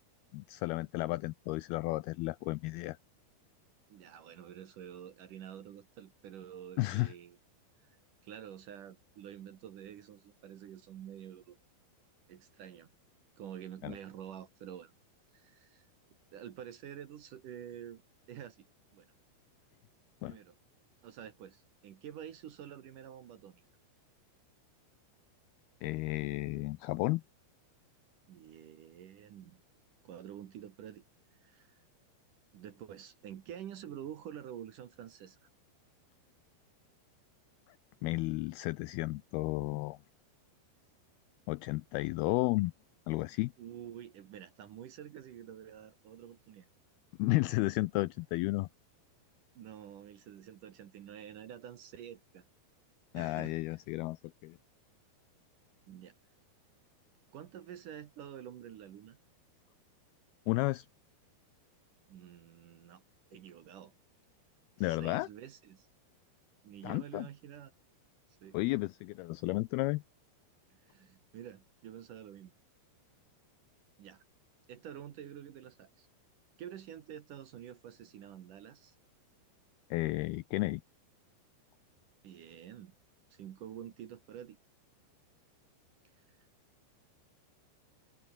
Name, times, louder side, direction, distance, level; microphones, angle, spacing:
voice 1, 0.3-3.0 6.8-7.1 13.8-13.9 20.2-20.4 25.8-27.2 38.0-40.0 41.5-42.7 43.1-43.5 47.2-48.7 53.1-54.6 60.5-60.9 64.8-65.3 66.8-67.3 68.5-70.0 79.9-80.8, left 21 dB, 85° left, 2.2 m, -33 dB
voice 2, 3.9-7.4 8.2-11.6 12.3-12.9 13.4-14.9 15.3-15.9 16.3-18.0 18.3-18.7 18.9-19.1 20.2-20.6 21.0-23.6 28.3-29.6 30.0-31.0 31.3-31.8 32.5-35.4 43.6-46.7 49.6-52.4 53.1-53.8 55.9-56.2 57.3-59.2 62.1-63.0 63.3-63.9 64.8-65.9 66.6-67.7 68.4-68.6 70.7-72.5 74.0-74.2 74.7-76.1 76.6-78.9 82.2-83.0 83.3-84.6 86.2-86.4, right 10 dB, 60° right, 2.5 m, -48 dB
omnidirectional pair, 5.1 m